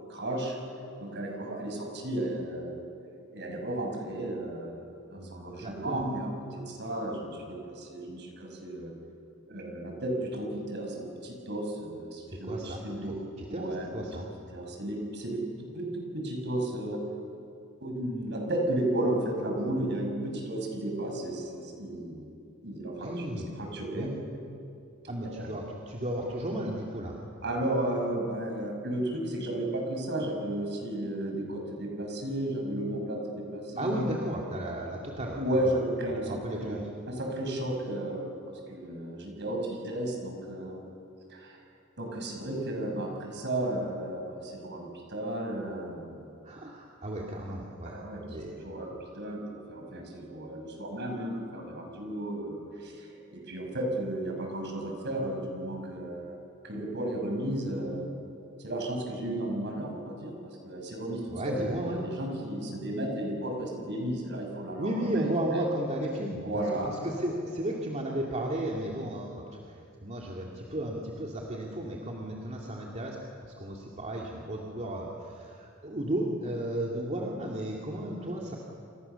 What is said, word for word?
crash, donc elle est re elle est sortie, heu et elle est re-rentrée, heu, dans un logement et à côté de ça, je me suis déplacé je me suis cassé, heu heu, la tête du trochiter, c'est le petit os, heu, C'est situé quoi ça? au-dessus Le des trochiter, ouais, c'est quoi le ça? trochiter, c'est les c'est les tout pe tout petit os, heu, au la tête de l'épaule, en fait, la boule, il y a une petite os qui dépasse et c'est c il il a Ah fractu il oui! s'est fracturé. Ah mais tu dois tu tu dois avoir toujours mal, du coup, là? Alors, heu, bah, le truc, c'est que j'avais pas que ça, j'avais aussi, heu, des côtes déplacées, j'avais l'omoplate Ah oui, déplacée. d'accord, tu as la la totale, ouais. Ouais, j'avais pris un Un peu les sacré fleurs. un sacré choc, heu, parce que j'étais à haute vitesse donc heu donc c'est vrai que, bah, après ça, heu, bah, séjour à l'hôpital, heu Ah ouais, carrément, ouais ah ouais, petit et séjour à l'hôpital pour faire enfin, séjour, heu, le soir même, hein, pour faire des radios, heu et puis, en fait, heu, il y a pas grand-chose à faire, heu, du moment que que l'épaule est remise, heu, c'est la chance que j'ai eue dans mon malheur, on va dire, parce qu'elle s'est remise toute Ouais, seule. dis-moi, Il y a hein. des gens qui se démettent et l'épaule reste démise. Là, il faut la Oui, la oui, on voit remettre. on voit comme dans les films parce que Voilà. parce que c'est c'est vrai que tu m'en avais parlé, mais bon, heu, moi, j'avais un petit peu un petit peu zappé l'info, mais comme maintenant ça m'intéresse parce que moi aussi, pareil, j'ai une grosse douleur, heu, au dos, heu, donc voilà, mais comment toi ça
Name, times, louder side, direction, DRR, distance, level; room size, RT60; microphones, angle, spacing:
voice 1, 0.1-0.6 1.0-2.8 3.3-4.8 5.1-8.9 9.5-13.1 13.5-17.0 17.8-22.2 22.6-24.1 25.2-25.6 27.4-34.1 35.4-36.8 37.1-40.9 41.3-41.6 42.0-46.2 47.8-56.4 56.6-58.1 58.6-60.3 60.6-65.6 66.4-66.9, right 1 dB, 55° right, 2 dB, 6.6 m, -34 dB
voice 2, 5.2-6.0 12.3-12.8 13.4-13.6 13.9-14.2 23.0-23.5 23.9-24.1 25.1-27.2 33.8-35.8 36.3-36.9 46.4-48.0 48.3-48.6 48.9-49.0 61.3-62.0 64.8-69.4 70.0-73.2 73.4-78.6, right 1 dB, 35° right, -2 dB, 2.6 m, -34 dB
28.0 x 27.5 x 7.1 m, 2.6 s
head